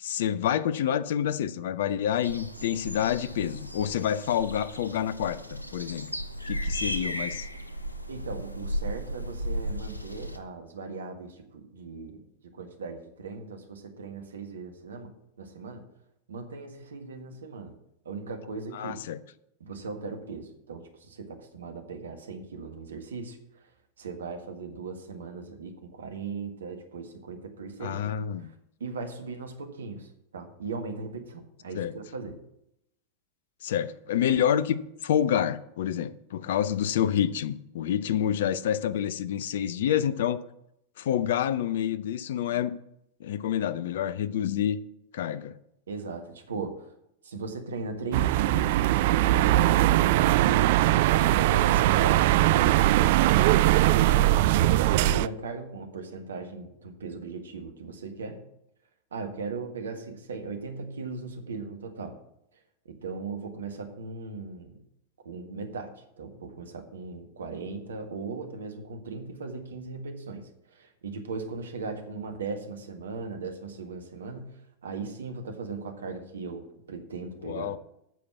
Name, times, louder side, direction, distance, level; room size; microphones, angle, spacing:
voice 1, 0.0-6.1 6.5-7.5 18.7-19.2 27.8-28.5 31.7-31.9 33.6-34.8 35.0-40.4 41.0-42.8 43.2-44.8 45.1-45.6 77.4-77.8, left 10 dB, 55° left, 0.6 m, -28 dB
sound 1, 2.2-10.4, equal, 85° left, 0.9 m, -35 dB
voice 2, 8.1-12.2 12.5-15.1 15.4-15.8 16.3-17.7 18.0-19.0 19.6-23.6 24.0-28.0 28.4-28.5 28.8-32.4 45.9-46.9 47.2-53.5 53.9-58.4 59.1-62.2 62.8-64.8 65.2-74.5 74.8-77.7, right 4 dB, 65° right, 1.6 m, -38 dB
sound 2, 48.1-55.3, right 15 dB, 50° right, 0.3 m, -21 dB
9.3 x 6.8 x 7.1 m
figure-of-eight pair, 90°, 0 cm